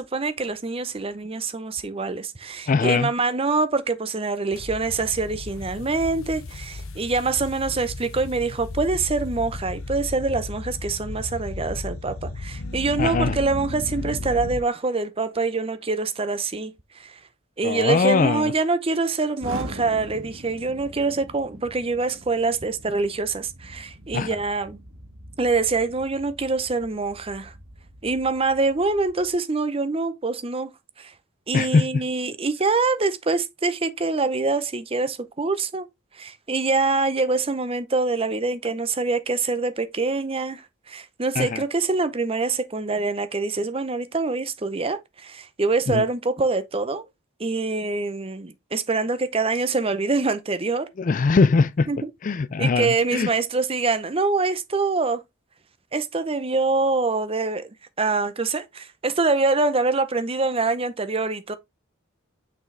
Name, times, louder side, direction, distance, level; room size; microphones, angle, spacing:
voice 1, 0.0-17.2 17.6-24.8 25.4-27.5 28.0-30.7 31.0-31.1 31.5-35.9 36.1-47.0 47.4-50.9 51.9-52.1 52.6-55.2 55.9-57.7 58.0-61.5, right 3 dB, 25° right, 0.7 m, -25 dB
voice 2, 2.7-3.1 13.0-13.3 17.6-18.5 24.1-24.3 31.5-31.8 41.4-41.6 45.9-46.0 51.0-51.9 52.2-53.3, left 4 dB, 40° left, 0.3 m, -21 dB
sound 1, 4.5-14.6, left 2 dB, 80° left, 0.9 m, -34 dB
Explosion, 19.4-29.3, right 1 dB, 80° right, 1.8 m, -42 dB
6.2 x 4.8 x 3.3 m
head